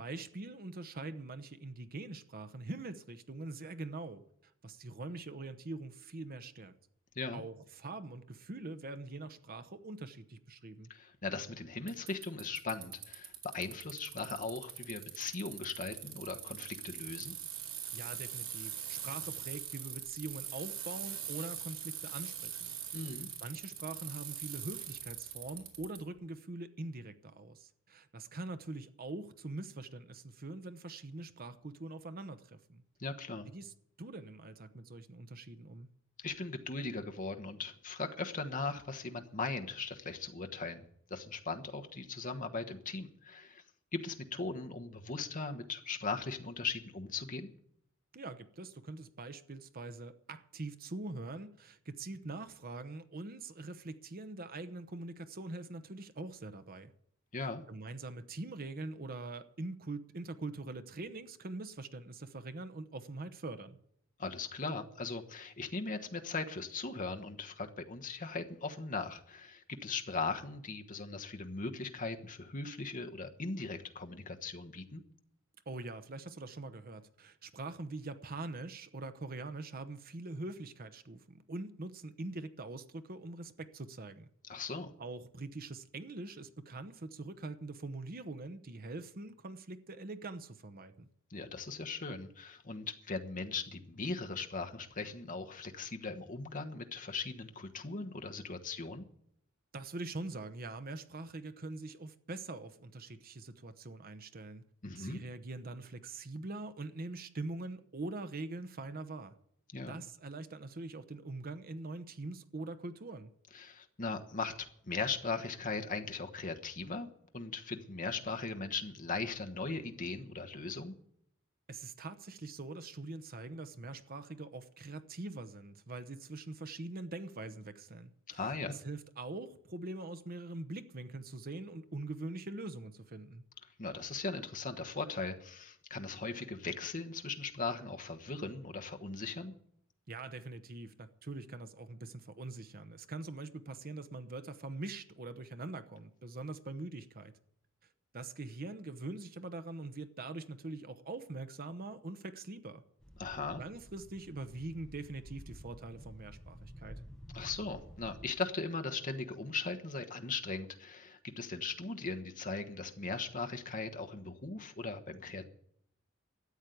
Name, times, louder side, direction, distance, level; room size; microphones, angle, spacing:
voice 1, 0.0-4.2 4.6-6.7 7.3-10.9 17.9-22.8 23.1-32.8 33.5-33.7 34.0-35.9 48.1-56.9 57.7-63.8 75.7-84.3 85.0-91.1 99.7-104.6 105.0-109.3 109.9-113.3 121.7-133.4 140.1-147.3 148.1-152.8 153.6-157.0, right 2 dB, 45° right, 0.9 m, -43 dB
voice 2, 10.9-17.3 22.9-23.3 33.0-33.5 36.2-40.8 41.1-43.6 43.9-47.5 57.3-57.6 64.2-75.0 84.5-84.9 91.3-99.0 104.8-105.2 109.7-110.0 113.5-117.1 117.3-121.0 128.3-128.8 133.8-139.5 153.2-153.6 157.3-165.4, left 4 dB, 40° left, 1.2 m, -39 dB
Bicycle, 11.9-26.0, right 9 dB, 75° right, 2.7 m, -42 dB
sound 1, 153.0-158.3, equal, 5° left, 1.0 m, -52 dB
13.0 x 8.3 x 9.2 m
head